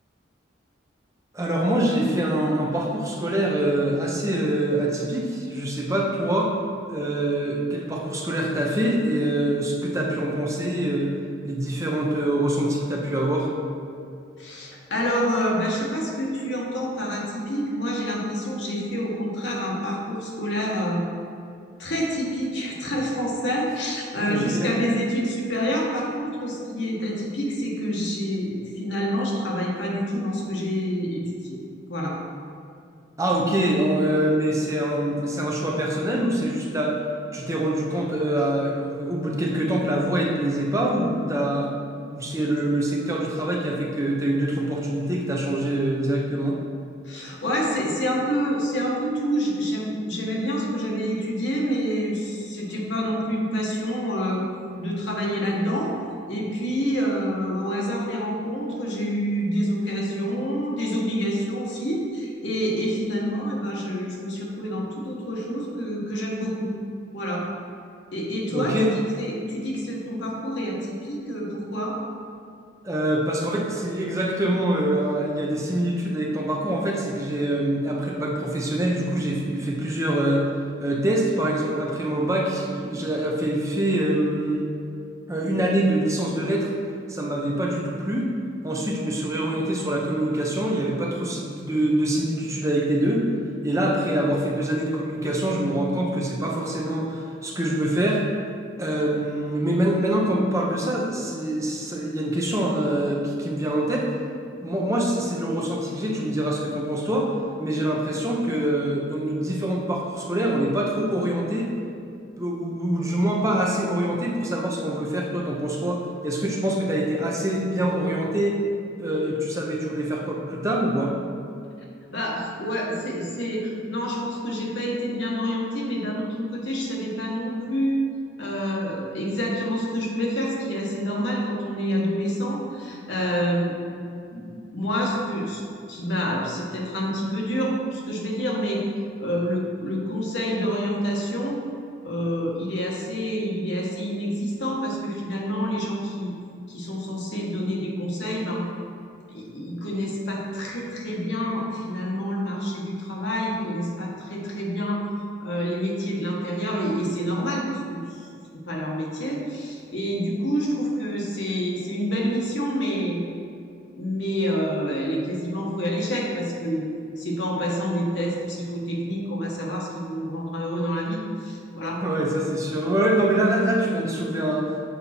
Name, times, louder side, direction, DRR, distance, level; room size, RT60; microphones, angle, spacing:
voice 1, 1.3-6.5 6.9-11.1 11.4-13.5 24.3-24.7 33.2-37.0 37.3-41.7 42.1-46.6 68.5-69.0 72.8-80.5 80.8-84.7 85.3-86.7 87.1-88.3 88.6-93.2 93.6-98.2 98.8-104.0 104.6-107.3 107.6-111.7 112.4-118.6 119.0-121.1 172.0-174.8, right 1 dB, 15° right, -2 dB, 0.7 m, -24 dB
voice 2, 14.4-21.0 21.8-31.6 31.9-32.2 47.0-54.5 54.8-56.0 56.3-66.7 67.1-67.5 68.1-72.0 122.1-128.0 128.4-133.7 134.3-134.5 134.7-135.6 135.9-138.9 139.2-141.6 142.0-146.3 146.7-148.7 149.3-155.1 155.4-158.3 158.5-163.2 163.9-166.9 167.2-172.0, equal, 75° left, -2 dB, 1.2 m, -27 dB
7.0 x 4.2 x 4.3 m, 2.4 s
head